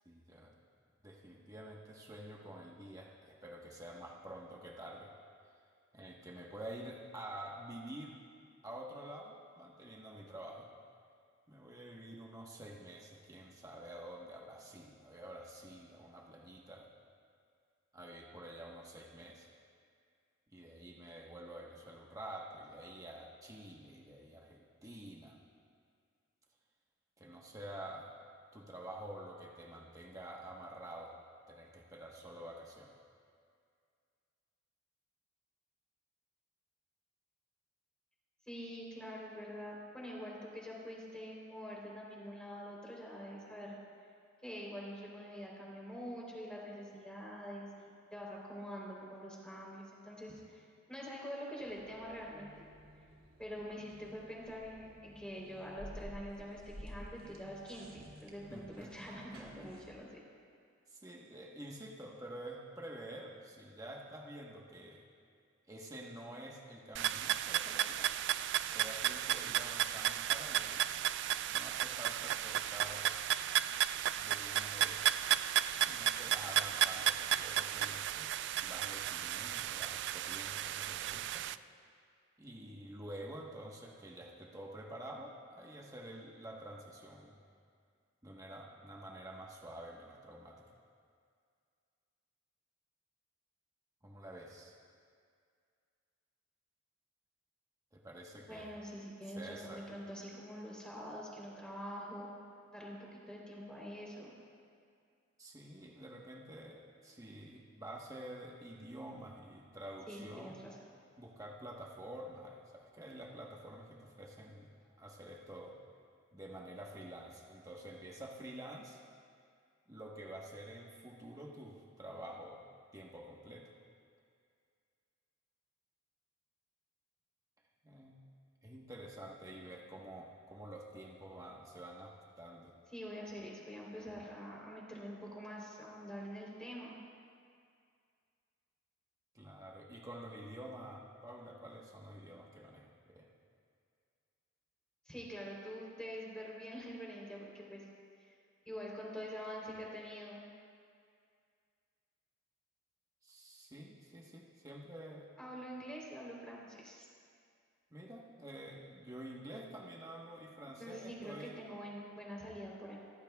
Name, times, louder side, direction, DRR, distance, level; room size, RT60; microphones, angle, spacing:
voice 1, 0.0-0.5 1.0-5.1 5.9-8.2 8.6-10.7 11.5-16.9 17.9-19.5 20.5-25.4 27.2-28.1 28.5-31.2 31.5-32.9 58.5-59.4 60.9-65.0 65.7-68.1 68.7-70.8 71.5-73.1 74.1-75.2 75.8-78.3 78.6-81.5 82.4-87.4 88.2-90.7 94.0-94.8 97.9-98.7 99.2-99.9 105.4-110.6 111.2-115.8 116.3-119.0 119.9-122.6 122.9-123.7 127.8-128.2 128.6-132.7 139.3-143.3 153.2-155.3 157.9-161.6, right 1 dB, 15° right, -2 dB, 1.2 m, -49 dB
voice 2, 38.5-43.7 44.4-52.6 53.4-60.1 98.4-102.3 102.7-104.3 110.1-110.7 132.9-136.9 145.1-147.8 148.7-150.4 155.4-157.1 160.6-163.0, equal, 5° left, -4 dB, 3.5 m, -46 dB
sound 1, 51.6-59.9, equal, 90° right, 2.6 m, -53 dB
sound 2, 66.9-81.5, right 12 dB, 60° right, 0.3 m, -34 dB
29.0 x 15.0 x 2.3 m, 2.2 s
head